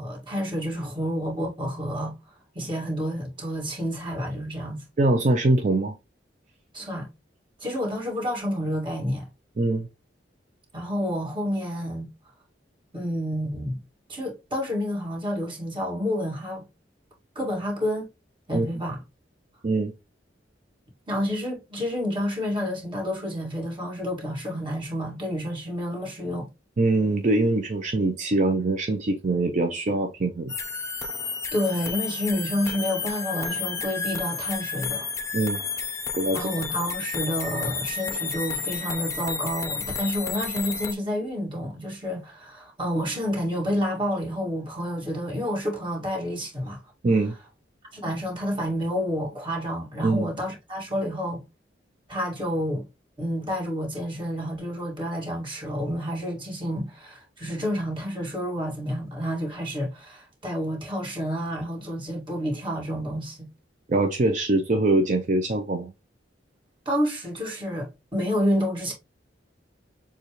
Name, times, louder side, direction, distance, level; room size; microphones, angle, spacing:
voice 1, 0.0-2.2 2.5-4.9 6.7-7.1 7.6-9.3 10.7-12.1 12.9-13.8 14.1-16.6 17.4-18.1 18.5-19.0 21.1-26.5 31.5-35.1 36.3-46.8 47.9-51.4 52.1-52.8 53.2-63.5 66.9-68.9, equal, 30° right, 2.0 m, -29 dB
voice 2, 5.0-6.0 9.6-9.9 18.5-18.7 19.6-19.9 26.8-30.6 35.3-35.6 36.1-36.5 47.0-47.4 50.0-50.3 63.9-65.9, right 2 dB, 45° right, 0.5 m, -23 dB
sound 1, 30.5-40.9, left 5 dB, 15° left, 0.6 m, -31 dB
6.9 x 2.3 x 3.1 m
head